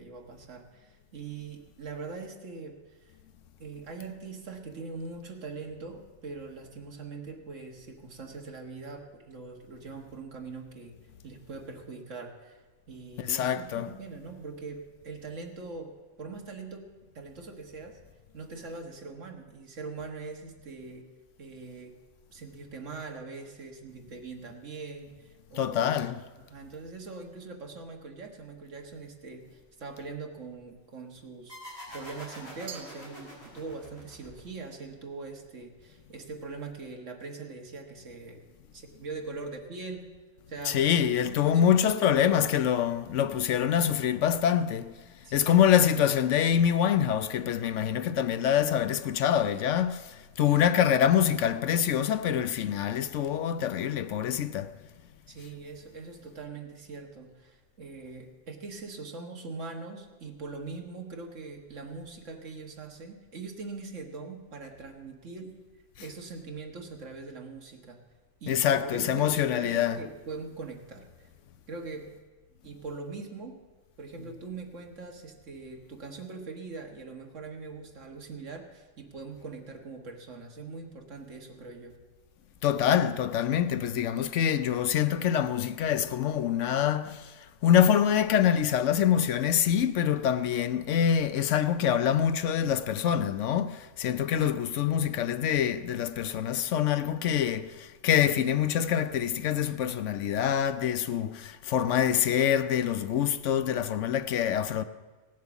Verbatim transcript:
iba a pasar. Y la verdad es que eh, hay artistas que tienen mucho talento, pero lastimosamente pues circunstancias de la vida los, los llevan por un camino que les puede perjudicar. Y Exacto. pena, ¿no? Porque el talento, por más talento, talentoso que seas, no te salvas de ser humano. Y ser humano es este eh, sentirte mal a veces, sentirte bien también. Total. Ah, entonces eso incluso le pasó a Michael Jackson. Michael Jackson este, estaba peleando con, con sus problemas internos. Él tuvo bastantes cirugías. Él tuvo este, este problema que la prensa le decía que se, se cambió de color de piel. O sea, Sí, él tuvo muchos problemas que lo, lo pusieron a sufrir bastante. Es como la situación de Amy Winehouse, que pues me imagino que también la debes haber escuchado. Ella tuvo una carrera musical preciosa, pero el final estuvo terrible, pobrecita. sí, eso, eso es totalmente cierto. Eh, es que es eso, somos humanos y por lo mismo creo que la música que ellos hacen, ellos tienen ese don para transmitir esos sentimientos a través de la música y Exacto, esa podemos, emocionalidad. que podemos conectar. Creo que, y por lo mismo, por ejemplo, tú me cuentas este, tu canción preferida y a lo mejor a mí me gusta algo similar y podemos conectar como personas. Es muy importante eso, creo yo. Total, totalmente. Pues digamos que yo siento que la música es como una, una forma de canalizar las emociones, sí, pero también eh, es algo que habla mucho de las personas, ¿no? Siento que los gustos musicales de, de las personas son algo que, que define muchas características de su personalidad, de su forma de ser, de los gustos, de la forma en la que afrontan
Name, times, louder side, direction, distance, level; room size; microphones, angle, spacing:
voice 1, 0.0-3.2 3.6-10.9 11.2-12.6 12.9-15.9 16.2-16.9 17.1-18.0 18.3-21.1 21.4-21.9 22.3-25.9 26.4-38.4 38.7-40.0 40.5-40.8 41.2-42.5 42.9-43.0 45.2-45.6 50.4-50.7 55.3-65.5 66.0-68.0 68.4-71.3 71.7-72.1 72.6-73.6 74.0-81.9, right 4 dB, 70° right, 1.8 m, -42 dB
voice 2, 13.2-13.9 25.6-26.2 40.7-44.9 45.3-54.7 68.5-70.0 82.6-87.3 87.6-104.8, left 9 dB, 70° left, 0.9 m, -25 dB
sound 1, 31.5-34.8, equal, 50° left, 4.9 m, -45 dB
Glass, 32.7-33.9, right 7 dB, 90° right, 1.3 m, -47 dB
17.5 x 7.5 x 7.1 m
omnidirectional pair, 1.4 m